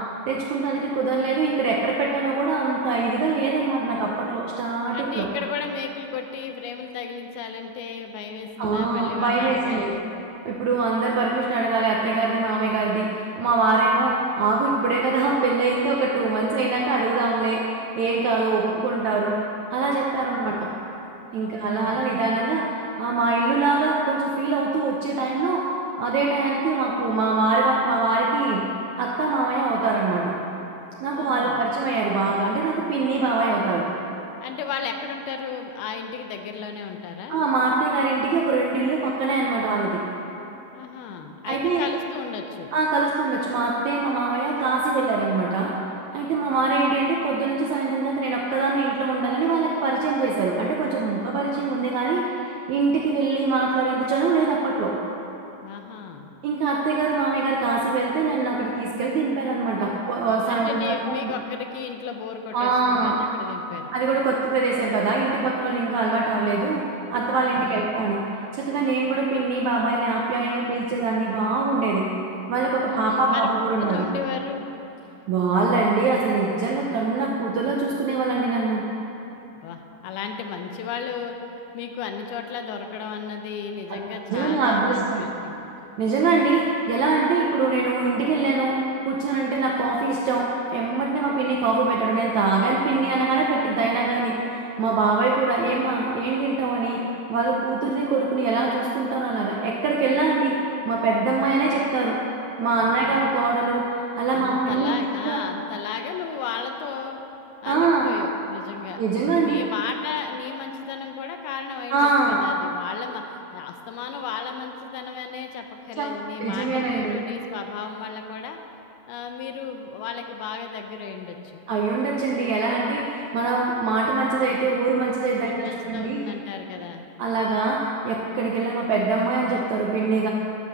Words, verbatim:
తెచ్చుకుంటానికి కుదరలేదు. ఇక్కడ ఎక్కడ పెట్టానో కూడా అంత ఇదిగా లేదనమాట నాకు అప్పట్లో అంటే స్టార్టింగ్‌లో. ఇక్కడ కూడా మేకులు కొట్టి ఫ్రేములు తగిలించాలంటే ఆ! భయమేసిందా? మళ్ళీ వాళ్ళ భయమేసింది. అత్తయ్య ఇప్పుడు అందరు పర్మిషన్ అడగాలి అత్తయ్య గారిది, మామయ్య గారిది. మా వారేమో ఆగు ఇప్పుడే కదా పెళ్లయింది ఒక రెండు మంత్స్ అయినాక అడుగుదాంలే. ఏం కాదు ఒప్పుకుంటారు. అలా చెప్పారనమాట. ఇంకా అలా అలా నిదానంగా ఆ! మా ఇల్లులాగా కొంచెం ఫీల్ అవుతూ వచ్చే టైంలో అదే టైంకి మాకు మా వారి వా మా వారికి అత్త, మామయ్య అవుతారనమాట. నాకు వాళ్ళు పరిచయమయ్యారు బాగా. అంటే నాకు పిన్ని, బాబాయ్ అవుతారు. అంటే వాళ్ళెక్కడుంటారు? ఆ ఇంటికి దగ్గరలోనే ఉంటారా? ఆ! మా అత్తయ్య గారింటికి ఒక రెండు ఇల్లు పక్కనే అనమాట వాళ్ళది. ఆహా! అయితే అయితే కలుస్తూ ఉండొచ్చు. ఆ! కలుస్తుండొచ్చు. మా అత్తయ్య, మా మామయ్య కాశీ వెళ్లారనమాట. అయితే మా వారేంటి అంటే పొద్దున్నుంచి సాయంత్రం దాకా నేనొక్కదాన్నే ఇంట్లో ఉండాలని వాళ్ళకి పరిచయం చేశారు. అంటే కొంచెం ముఖ పరిచయం ఉంది గానీ, ఇంటికి వెళ్లి మాట్లాడేంత చనువు లేదు అప్పట్లో. ఆహా! ఇంకా అత్తయ్య గారు, మామయ్య గారు కాశీ వెళ్తే నన్నక్కడికి తీసుకెళ్ళి దింపారనమాట. ఆహ్, అంటే సాయంత్రం నీ దాకా మీకొక్కరికి ఇంట్లో బోర్ ఆ! కొట్టేస్తుందని అక్కడ దింపారు. అది కూడా కొత్త ప్రదేశం కదా! ఇంటి పక్కనోళ్ళు ఇంకా అలవాటు అవ్వలేదు. అత్త వాళ్ళ ఇంటికెళ్ళిపోవాలి. చక్కగా నేను కూడా పిన్ని, బాబాయిని ఆప్యాయంగా పిలిచేదాన్ని బాగుండేది. వాళ్ళకొక పాప, హ్మ్. బాబు కూడా మరెప్పుడు ఉన్నారు. చూడేవారు? వాళ్ళండి అసలు నిజంగా కన్న కూతుర్లా చూసుకునేవాళ్ళండి నన్ను. అబ్బా! అలాంటి మంచి వాళ్ళు మీకు అన్ని చోట్ల దొరకడం అన్నది నిజంగా నిజంగా చాలా అదృష్టం. అదృష్టం. నిజంగా అండి. ఎలా అంటే ఇప్పుడు నేను ఇంటికెళ్ళాను, కూర్చోనంటే నాకు కాఫీ ఇష్టం. ఎమ్మటనే మా పిన్ని కాఫీ పెట్టడం. నేను తాగాను పిన్ని అనగానే పెట్టిద్ది అయినా గాని. మా బాబాయ్ కూడా ఏమ్మా ఏం తింటావని వాళ్ళ కూతుర్ని, కొడుకుని ఎలా చూసుకుంటానో అలాగా. ఎక్కడికెళ్ళినా అండి మా పెద్దమ్మాయనే చెప్తారు. మా అన్నయ్య గారి కోడలు అలా మా అమ్మని అంతలా ఆ! చక్కగా అంతలాగా నువ్వు వాళ్ళతో ఆ! అల్లుకుపోయావు నిజంగా. నిజంగా నీ అండి. మాట నీ మంచితనం కూడా కారణం ఆ! అయ్యుండొచ్చు కదా! అది. వాళ్ళ మ అస్తమానం వాళ్ళ మంచితనమనే చెప్పక్కర్లేదు. చప్ నీ మాట నిజమేనండి. తీరు, నీ స్వభావం వల్ల కూడా ఆహ్, మీరు వాళ్ళకి బాగా దగ్గరయ్యుండొచ్చు. అయ్యుండొచ్చండి. ఎలా అంటే మనం మాట మంచిదైతే ఊరు మంచిదైద్దని ఊరు తెలుస్తుంది. మంచిదవుతుందంటారు కదా! అలాగా ఎక్కడికెళ్ళినా మా పెద్దమ్మాయి అని చెప్తారు పిన్నిగా.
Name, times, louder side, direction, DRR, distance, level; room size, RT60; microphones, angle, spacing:
voice 1, 0.3-5.3 8.6-9.9 10.4-17.7 18.0-19.4 19.7-20.7 21.3-25.6 26.0-28.7 29.0-30.4 31.0-33.9 37.3-40.0 41.5-41.9 42.7-45.7 46.1-52.3 52.7-55.0 56.4-61.3 62.5-63.2 63.9-66.9 67.1-68.2 68.5-72.1 72.5-74.0 75.3-78.9 83.9-84.0 84.3-85.3 86.0-88.8 89.0-97.0 97.3-100.6 100.8-102.2 102.6-105.4 107.7-108.1 109.0-109.6 111.9-112.4 116.0-116.1 116.4-117.2 121.7-126.2 127.2-130.3, right 3 dB, 75° right, -2 dB, 1.7 m, -23 dB
voice 2, 4.9-10.1 21.4-22.0 31.1-31.6 34.4-37.4 40.7-42.7 55.6-56.3 60.5-63.9 67.5-68.0 72.8-73.5 73.8-74.7 79.6-81.4 81.7-85.6 102.8-103.2 104.3-107.2 107.6-109.0 109.3-118.6 119.1-121.6 125.3-127.0, left 6 dB, 85° left, 5 dB, 2.8 m, -34 dB
11.5 x 8.1 x 6.9 m, 2.9 s
omnidirectional pair, 4.4 m